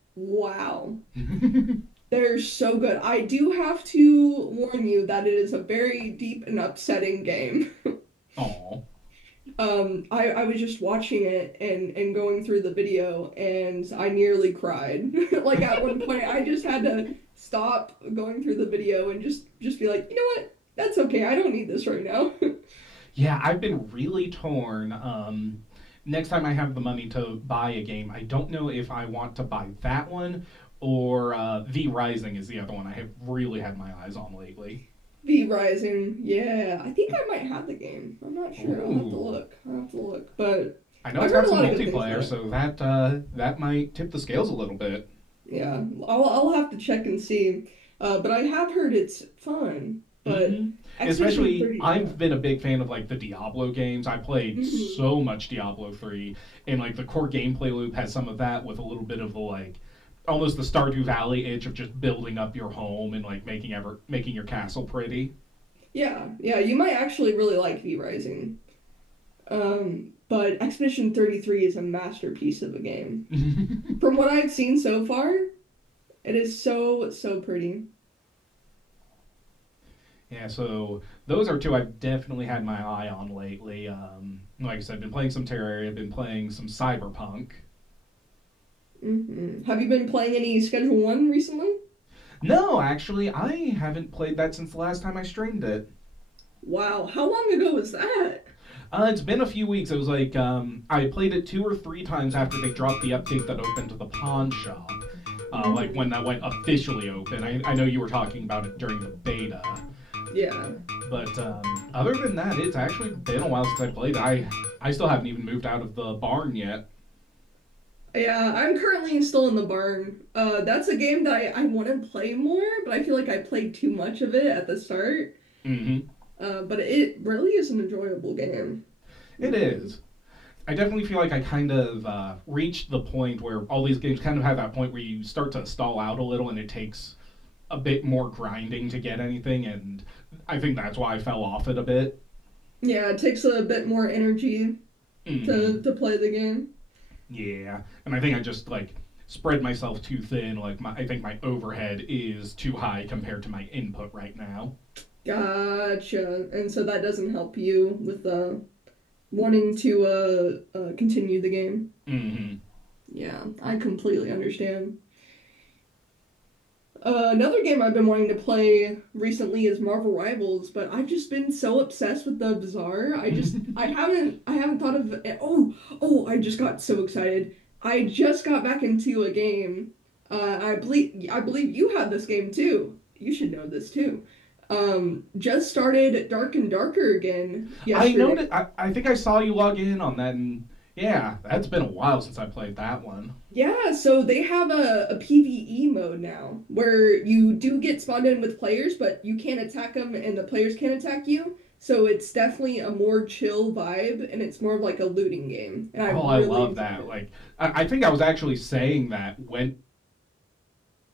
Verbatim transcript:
Wow. They're so good. I do have to warn you that it is a very deep and upsetting game. Oh. Um, I, I was just watching it and, and going through the video and I nearly cried. Like at one point I just had to stop going through the video and just just be like, you know what? That's okay. I don't need this right now. Yeah, I've been really torn. Um, next time I have the money to buy a game, I don't know if I want to buy that one or uh, V Rising is the other one I have really had my eyes on lately. V Rising, yeah. I think I might have the game. I'm not sure. I'll have to Ooh. look. I'll have to look. But I know I've it's got some multiplayer, so that uh, that might tip the scales a little bit. Yeah, I'll I'll have to check and see. Uh, but I have heard it's fun. But mm-hmm. Especially, I've been a big fan of like the Diablo games. I played mm-hmm. so much Diablo three, and like the core gameplay loop has some of that with a little bit of the like almost the Stardew Valley itch of just building up your home and like making ever making your castle pretty. Yeah, yeah, you might actually really like V Rising. Um, but Expedition thirty-three is a masterpiece of a game. From what I've seen so far, it is so so pretty. Yeah, so those are two I've definitely had my eye on lately. Um, like I said, I've been playing some Terraria, I've been playing some Cyberpunk. Mm-hmm. Have you been playing any Schedule One recently? No, actually, I haven't played that since the last time I streamed it. Wow, how long ago was that? Uh, it's been a few weeks. It was like, um, I played it two or three times after they dropped the update that opened to the pawn shop. Uh, mm-hmm. Like when that went officially open. I, I know you were talking about it during the beta. Yeah. But um, other than that, it's actually been a while since I played. I I still haven't even moved out of the barn yet. Yeah, I'm currently still in the barn. Uh, that's a game that I, I want to play more, but I feel like I played too much of it at the start. Mm-hmm. Uh, but it really is an enjoyable game. It is. I definitely feel like I kind of uh, reached the point where all these games kind of have that point where you start to stall out a little and it takes a bit more grinding to get anything, and I think that's why I fell off it a bit. Yeah, it takes a bit more energy mm-hmm. to, to play the game. Yeah, and I think I just, like, spread myself too thin. Like, my, I think my overhead is too high compared to my input right now. Gotcha. And so that doesn't help you with uh, wanting to uh, uh, continue the game? Mm-hmm. Yeah, I completely understand. Uh, another game I've been wanting to play recently is Marvel Rivals, but I've just been so obsessed with the Bazaar. I just, I haven't, I haven't thought of, oh, oh, I just got so excited. I just got back into a game. Uh, I believe, I believe you have this game too. You should know this too. Um, just started Dark and Darker again yesterday. I noticed, I, I think I saw you log in on that, and yeah, that's been a while since I played that one. Yeah, so they have a, a PvE mode now, where you do get spawned in with players, but you can't attack them and the players can't attack you. So it's definitely a more chill vibe, and it's more of like a looting game. And I oh, really I love that. It. Like, I, I think I was actually saying that when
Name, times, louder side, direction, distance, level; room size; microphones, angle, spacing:
voice 1, 0.2-1.0 2.1-8.0 8.3-8.5 9.6-17.1 17.5-20.5 20.8-23.0 35.2-40.7 41.2-42.3 45.5-50.0 50.3-50.6 51.0-52.1 54.5-55.0 65.9-68.5 69.5-70.0 70.3-73.2 74.0-75.5 76.2-77.8 89.0-91.8 96.7-98.4 105.5-106.1 110.3-110.8 118.1-125.3 126.4-128.8 129.4-129.8 142.8-144.8 145.4-146.7 155.3-158.6 159.3-161.9 163.1-164.9 165.3-165.4 167.0-173.5 173.8-177.5 177.8-179.9 180.3-182.9 183.2-184.2 184.7-188.3 193.5-201.5 201.8-206.7, right 2 dB, 35° right, 0.4 m, -24 dB
voice 2, 1.1-1.7 8.4-8.8 15.7-15.8 22.9-34.8 38.6-39.4 41.0-45.0 50.2-50.7 51.0-59.7 60.3-65.3 73.3-73.9 80.3-87.6 92.2-95.8 98.7-105.2 105.5-110.2 111.0-116.8 125.6-126.0 129.1-130.0 130.3-137.1 137.7-140.2 140.5-142.1 145.3-145.7 147.3-148.8 149.3-154.7 162.1-162.6 173.3-173.5 187.7-190.6 191.0-193.3 206.1-209.7, equal, ahead, 1.0 m, -27 dB
sound 1, 102.3-114.8, left 4 dB, 60° left, 0.9 m, -35 dB
3.7 x 3.1 x 2.6 m
head